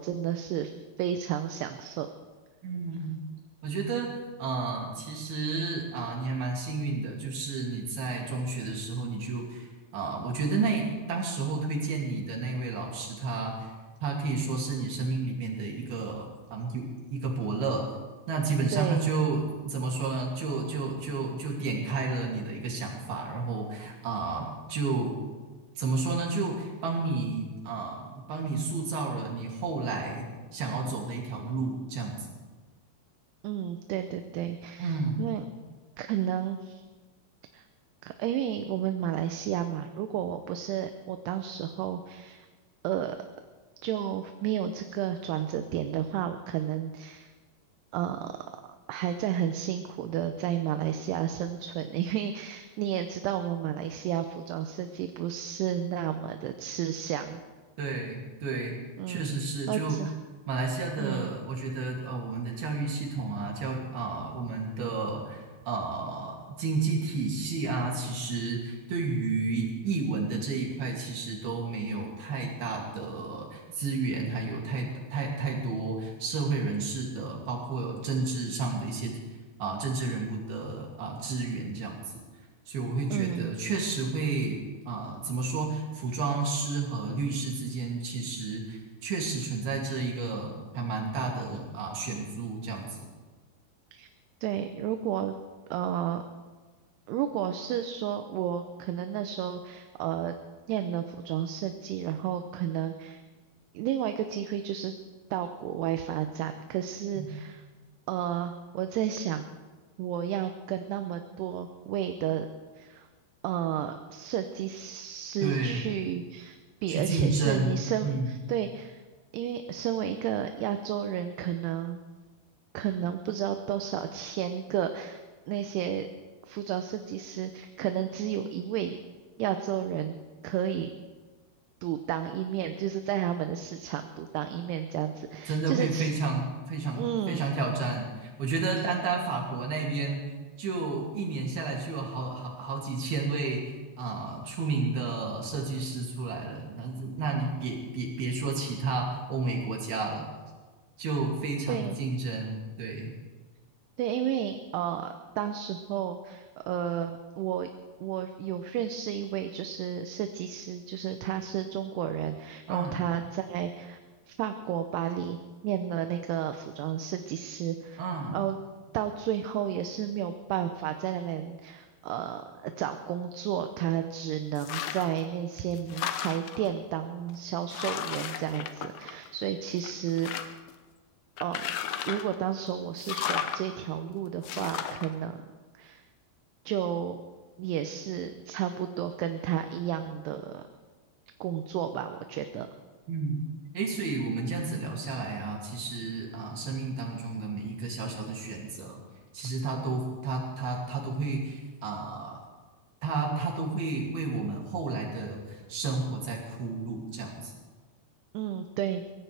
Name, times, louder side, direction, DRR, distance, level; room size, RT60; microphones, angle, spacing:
voice 1, 0.0-2.1 18.7-19.0 33.4-35.4 36.0-36.8 37.5-37.6 38.0-42.5 42.8-43.2 43.8-47.3 47.9-48.3 48.9-57.4 59.0-59.3 59.7-60.1 61.0-61.3 73.8-73.9 83.1-83.7 93.9-94.1 94.4-95.3 95.7-96.2 97.1-100.3 100.7-103.2 103.7-104.9 105.3-107.6 108.1-109.5 110.0-112.5 112.8-113.1 113.4-119.0 119.3-122.0 122.7-125.2 125.5-126.1 126.4-129.0 129.4-130.2 130.4-130.9 131.8-136.1 137.0-137.4 151.7-152.0 154.0-157.7 158.0-164.0 164.3-165.4 165.6-168.0 168.3-168.6 168.9-180.5 181.4-181.7 182.1-185.4 185.8-186.0 186.7-187.2 187.6-190.6 191.4-192.7 208.3-209.0, right 10 dB, 80° right, 7 dB, 2.7 m, -32 dB
voice 2, 2.6-3.1 3.6-4.1 4.4-13.7 14.0-17.9 18.3-25.2 25.8-32.3 34.8-35.2 57.8-58.8 59.1-60.0 60.5-79.2 79.6-82.2 82.7-93.0 107.2-107.3 115.4-115.8 116.9-117.8 118.0-118.3 135.5-140.2 140.6-150.3 151.0-153.1 162.7-163.1 168.0-168.4 193.1-193.4 193.7-199.0 199.3-202.4 203.0-207.5, right 4 dB, 65° right, -1 dB, 4.5 m, -31 dB
sound 1, 174.6-175.2 175.6-176.7 177.3-177.4 177.7-179.4 179.8-180.7 181.4-182.4 183.0-183.6 184.4-185.1, left 10 dB, 75° left, 2.4 m, -34 dB
23.5 x 17.0 x 3.4 m, 1.4 s
omnidirectional pair, 4.8 m